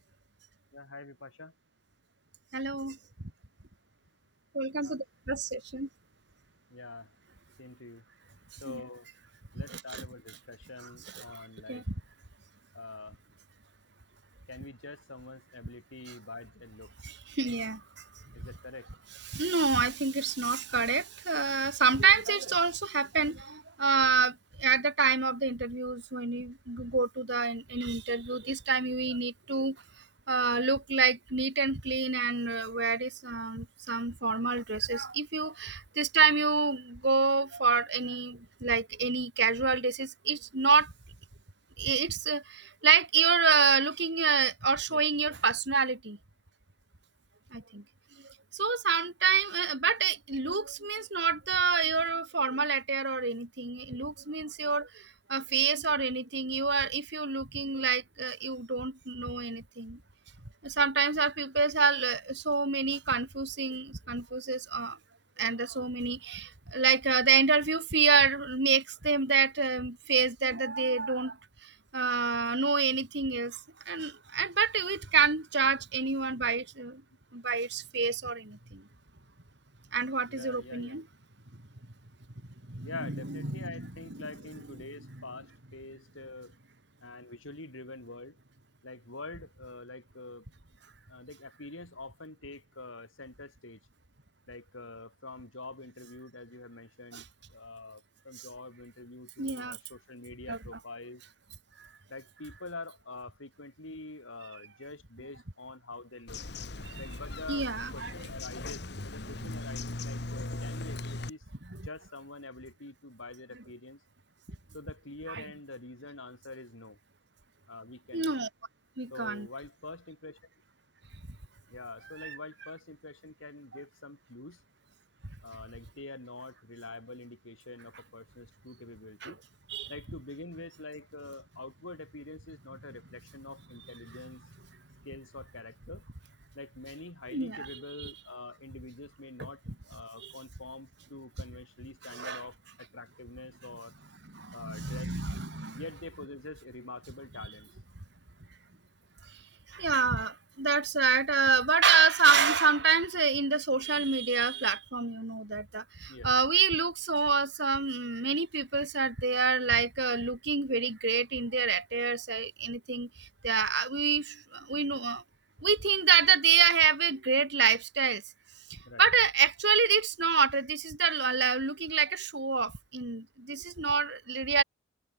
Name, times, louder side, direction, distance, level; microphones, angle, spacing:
voice 1, 0.7-1.5 4.8-5.0 6.7-7.2 7.6-8.0 8.6-9.1 9.5-11.9 12.7-13.2 14.5-16.9 18.3-18.9 29.0-29.2 44.9-45.0 80.3-81.0 82.8-86.5 87.0-88.4 88.8-90.5 91.1-93.8 94.5-101.2 102.1-106.4 107.0-111.4 111.8-114.0 114.7-117.0 117.7-118.4 119.1-120.4 121.7-124.6 125.4-129.4 129.9-134.4 135.0-136.0 136.5-139.6 139.9-143.9 144.5-145.2 145.8-147.7 156.1-156.3 164.3-164.4 168.7-169.0, left 2 dB, 85° left, 5.2 m, -45 dB
voice 2, 2.5-3.0 4.5-5.9 8.7-8.8 9.7-10.0 11.1-11.2 11.7-11.9 17.0-17.8 18.4-18.5 19.3-29.8 30.3-40.9 41.8-46.2 47.5-47.8 48.5-60.0 60.6-65.0 65.4-71.4 71.6-73.6 73.9-77.0 77.3-78.8 79.9-81.0 82.7-83.7 97.1-97.2 98.4-98.5 99.4-99.8 100.5-100.6 106.8-106.9 107.5-108.1 109.3-109.5 115.3-115.4 118.1-118.5 119.0-119.5 121.3-121.4 122.2-122.4 129.2-129.3 129.7-129.9 137.3-137.7 138.0-138.1 140.2-140.3 142.1-142.4 144.3-145.8 149.7-165.2 165.6-168.2 168.7-174.6, right 5 dB, 60° right, 2.9 m, -27 dB
Bird vocalization bird call bird song, 106.3-111.3, left 2 dB, 55° left, 1.8 m, -39 dB
head